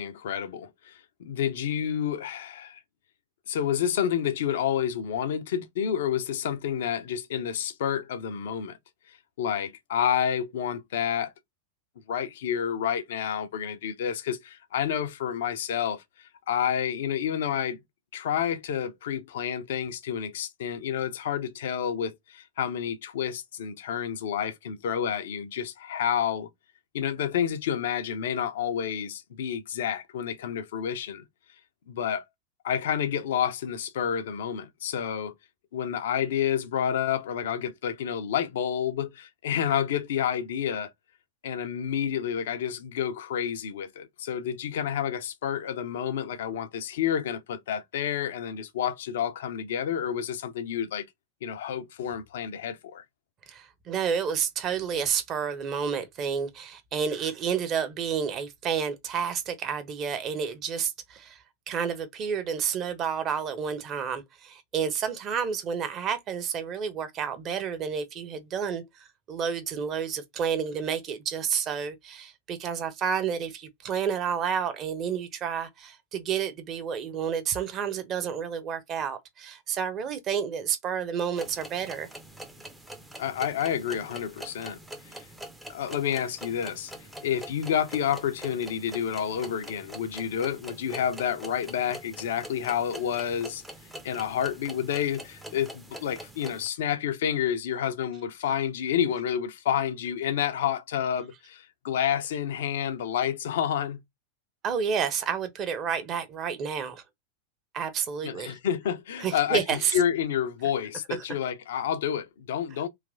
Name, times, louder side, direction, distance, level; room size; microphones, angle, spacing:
voice 1, 0.0-2.8 3.5-8.8 9.1-11.3 12.1-17.8 18.1-26.5 26.9-31.2 31.9-32.2 32.6-35.3 35.7-40.9 41.4-51.0 51.4-53.0 83.2-84.8 85.0-85.2 85.7-86.9 87.2-93.6 94.0-104.0 108.2-112.9, left 9 dB, 60° left, 0.6 m, -29 dB
voice 2, 53.5-61.4 61.7-68.8 69.3-82.1 104.6-107.0 107.7-108.5 109.2-110.0, right 7 dB, 30° right, 1.0 m, -30 dB
sound 1, 81.4-96.7, right 1 dB, 5° right, 0.7 m, -44 dB
3.3 x 3.0 x 3.9 m
figure-of-eight pair, 90°, 0 cm